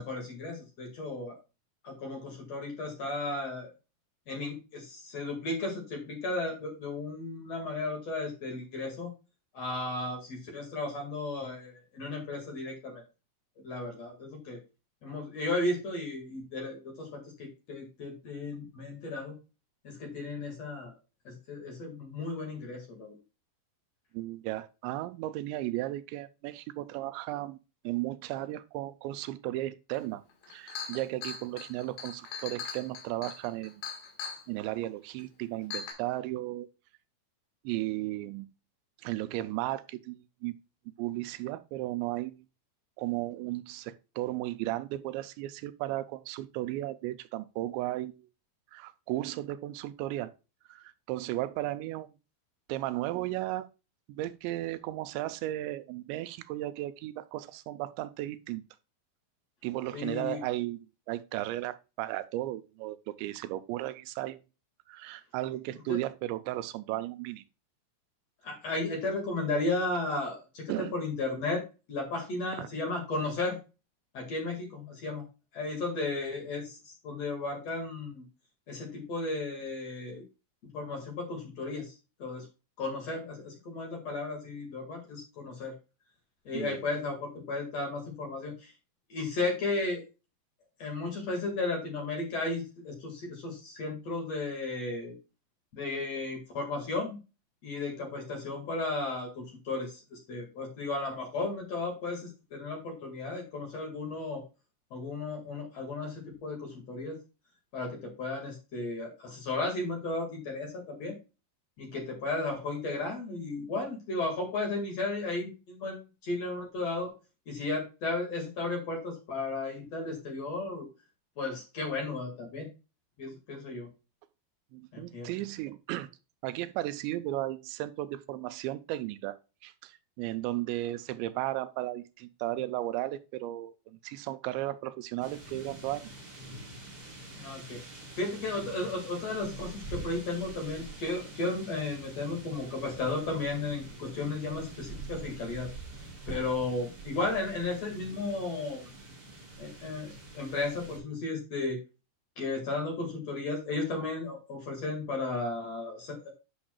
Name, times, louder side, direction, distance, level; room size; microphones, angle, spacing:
voice 1, 0.0-1.4 1.8-3.7 4.3-9.1 9.5-13.0 13.6-14.6 15.0-19.3 19.8-20.9 21.2-23.1 59.9-60.4 65.9-66.0 68.4-71.6 71.9-73.6 74.1-75.2 75.5-78.2 78.7-80.2 80.7-81.9 82.2-82.5 82.8-85.7 86.5-88.7 89.1-90.0 90.8-95.1 95.7-97.2 97.6-104.4 104.9-107.2 107.7-111.2 111.8-117.1 117.5-120.8 121.4-122.7 123.2-123.9 124.9-125.3 137.4-137.8 138.2-145.7 146.3-148.9 149.6-151.8 152.4-156.3, left 3 dB, 45° left, 2.6 m, -34 dB
voice 2, 24.1-27.6 27.8-30.2 30.5-33.9 34.5-36.7 37.6-38.5 39.0-40.5 41.0-42.4 43.0-48.2 48.7-50.3 50.7-52.1 52.7-53.7 54.1-58.6 59.6-60.8 61.1-64.4 64.9-67.4 70.7-70.9 72.5-72.7 86.5-86.8 124.7-126.1 126.4-129.4 129.6-136.1, right 16 dB, 90° right, 2.9 m, -35 dB
Chink clink, 30.0-30.1 30.4-34.4 35.2-35.3 35.7-35.9, left 6 dB, 80° left, 3.9 m, -40 dB
July Thundershower, 135.2-151.0, right 2 dB, 30° right, 3.7 m, -45 dB
10.0 x 6.1 x 2.3 m
omnidirectional pair, 5.1 m